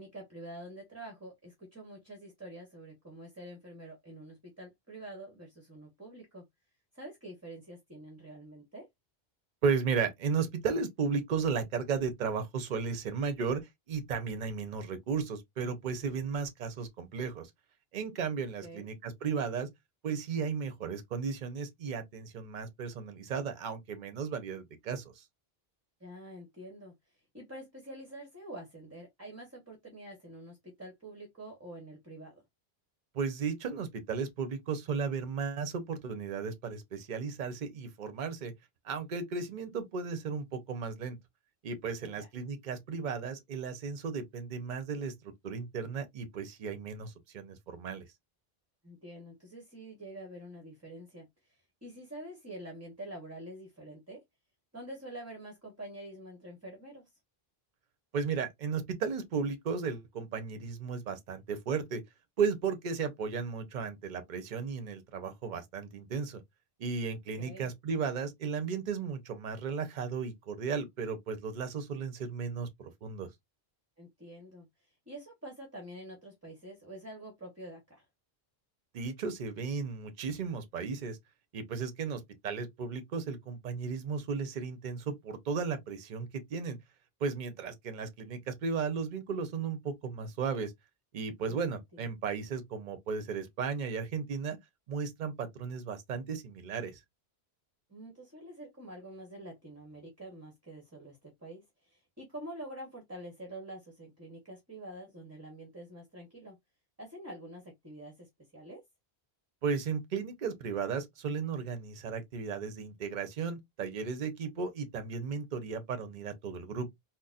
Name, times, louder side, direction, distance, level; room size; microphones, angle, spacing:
voice 1, 0.0-6.4 6.9-8.9 18.6-18.9 26.0-32.3 42.0-42.3 48.8-54.2 54.7-57.1 67.4-67.7 74.0-78.0 91.5-91.6 91.9-92.0 97.9-106.6 107.0-108.8, right 1 dB, 15° right, 0.8 m, -47 dB
voice 2, 9.6-13.6 13.9-17.5 17.9-19.7 20.0-25.2 33.1-38.5 38.8-41.2 41.6-45.1 45.4-48.0 58.1-62.0 62.4-66.4 66.8-73.3 78.9-81.2 81.5-86.8 87.2-90.7 91.1-94.6 94.9-97.0 109.6-116.9, right 5 dB, 55° right, 0.7 m, -35 dB
4.0 x 2.1 x 2.3 m
omnidirectional pair, 1.0 m